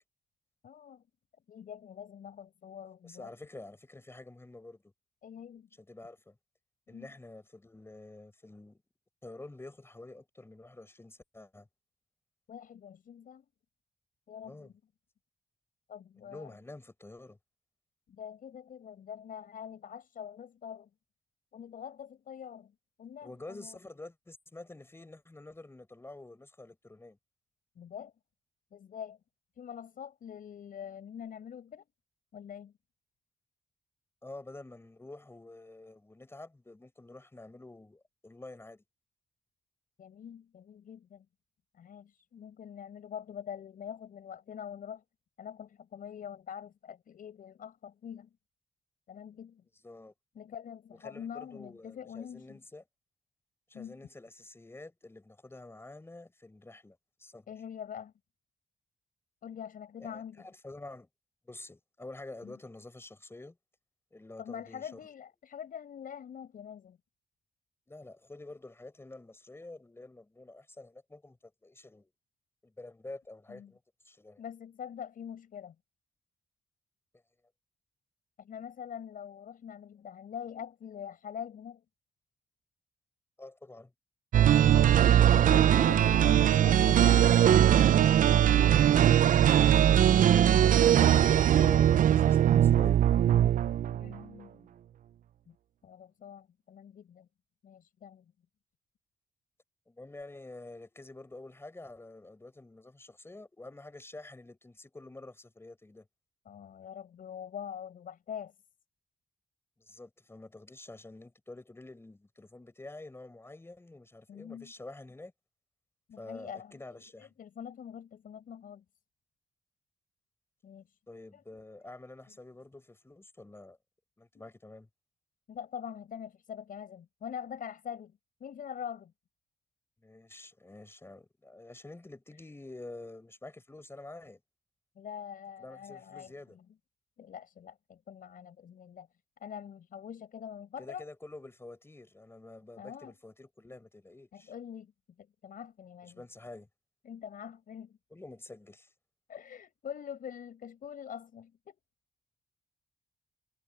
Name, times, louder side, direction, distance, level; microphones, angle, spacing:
voice 1, 0.6-1.0 1.5-3.3 5.2-5.7 6.9-7.1 12.5-13.4 14.3-14.7 15.9-16.5 18.1-20.9 21.5-22.7 23.0-23.8 27.7-28.1 28.7-29.2 29.6-31.8 32.3-32.7 40.0-41.3 41.7-45.0 45.4-48.3 49.1-49.6 50.3-52.6 53.7-54.0 57.5-58.1 59.4-60.5 62.4-62.6 64.4-67.0 73.5-73.7 74.4-75.7 78.4-81.8 85.3-88.5 89.0-89.3 93.9-94.7 95.5-95.6 95.8-97.3 97.6-98.2 106.4-108.5 114.3-114.7 116.1-118.8 120.6-120.9 121.3-121.4 124.3-124.4 125.5-129.1 134.9-136.6 137.2-139.1 139.4-141.1 142.8-143.1 144.3-144.9 145.2-146.2 147.0-148.0 149.3-151.8, left 8 dB, 70° left, 6.6 m, -44 dB
voice 2, 3.0-4.9 5.8-6.3 6.9-8.8 9.2-11.7 14.4-14.7 16.2-17.4 23.2-27.2 34.2-38.8 49.8-50.1 50.9-52.8 53.7-57.5 60.0-61.1 61.4-63.6 64.1-65.0 67.9-72.1 72.6-73.8 74.0-74.4 83.4-83.9 90.3-93.0 99.9-106.1 109.8-115.3 116.2-117.3 121.1-123.8 124.2-124.9 130.0-134.4 135.6-136.6 140.8-144.5 146.0-146.7 148.1-148.9, left 2 dB, 15° left, 5.0 m, -48 dB
sound 1, 84.3-94.2, right 10 dB, 65° right, 0.5 m, -21 dB
cardioid pair, 115°, 15 cm